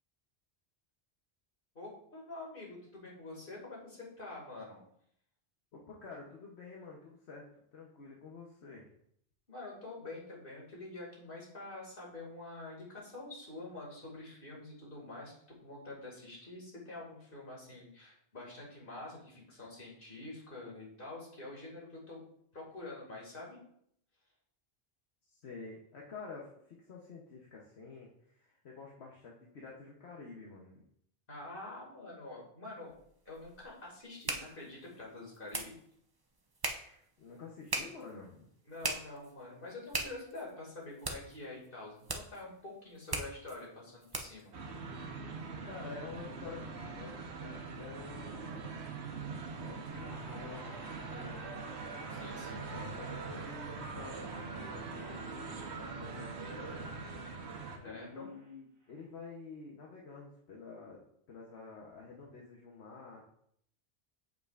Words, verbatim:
Opa, meu amigo, tudo bem com você? Como é que você tá, mano? Opa, cara, tudo bem, mano? Tudo certo, tudo tranquilo e com você? Mano, eu tô bem também. Eu te liguei aqui mais pra saber uma indicação sua, mano, sobre filmes e tudo mais. Tô com vontade de assistir. Você tem algum filme, assim, bastante massa, de ficção científica e tal, que é o gênero que eu tô procurando mais, sabe? Sei. É, cara, ficção científica, assim, eu gosto bastante de Piratas do Caribe, mano. Ah, mano, mano, eu nunca assisti, você acredita, Piratas do Caribe? Nunca assisti, mano? Não, não, mano. Mas eu tenho curiosidade pra saber como é que é e tal. Contar um pouquinho sobre a história, passando por cima. Cara, é uma história muito interessante. É Sim, sim. Certo? e ele vai navegando pela, pelas a- redondezas do mar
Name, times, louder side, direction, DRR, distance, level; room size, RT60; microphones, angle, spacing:
voice 1, 1.7-4.8 9.5-15.3 15.6-22.2 22.5-23.6 31.3-32.9 33.3-35.7 38.7-44.5 49.9-50.0 52.1-52.7 57.8-58.3, left 2 dB, 55° left, -3 dB, 2.4 m, -47 dB
voice 2, 5.7-8.9 25.3-30.8 36.7-38.5 45.6-48.9 49.6-51.7 52.7-56.9 57.8-63.2, left 4 dB, 75° left, -2 dB, 1.2 m, -49 dB
sound 1, 32.9-44.5, right 2 dB, 25° right, 0.6 m, -42 dB
sound 2, 44.5-57.8, right 4 dB, 75° right, 1.2 m, -43 dB
Guitar, 49.9-58.5 58.9-59.2, right 3 dB, 40° right, 1.9 m, -50 dB
8.4 x 6.5 x 2.5 m, 0.70 s
omnidirectional pair, 1.1 m